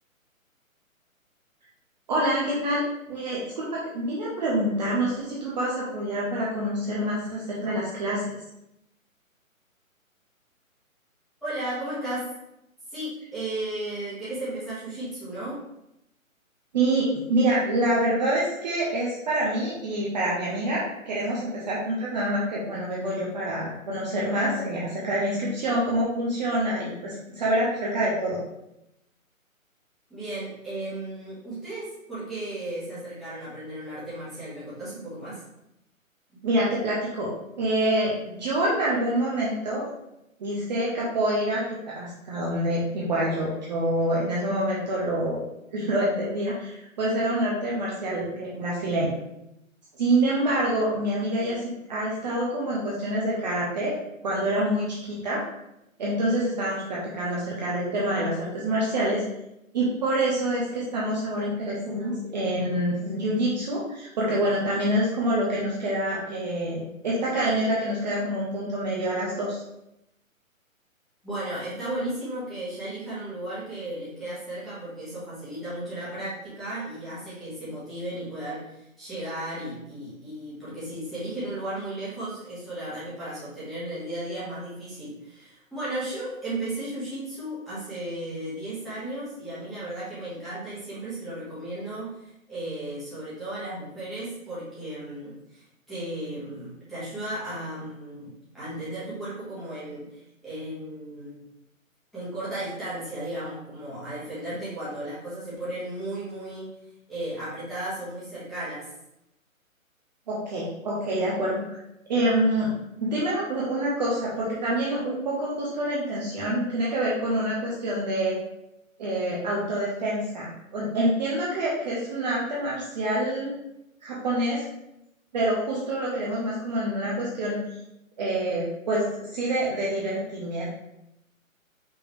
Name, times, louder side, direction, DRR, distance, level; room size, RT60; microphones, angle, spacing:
voice 1, 2.1-8.2 16.7-28.4 36.4-37.3 37.6-39.9 40.4-45.4 45.7-49.1 50.0-53.9 54.2-55.4 56.0-59.2 59.7-69.6 110.3-111.8 112.1-112.7 113.0-118.4 119.0-123.5 124.0-124.6 125.3-127.6 128.2-130.6, right 1 dB, 30° right, -6 dB, 0.8 m, -26 dB
voice 2, 11.4-12.3 12.9-15.6 30.1-35.4 38.3-38.4 71.2-101.4 102.1-106.7 107.1-108.9, right 1 dB, ahead, -13 dB, 1.3 m, -35 dB
5.3 x 3.1 x 3.2 m, 0.85 s
figure-of-eight pair, 145°, 41 cm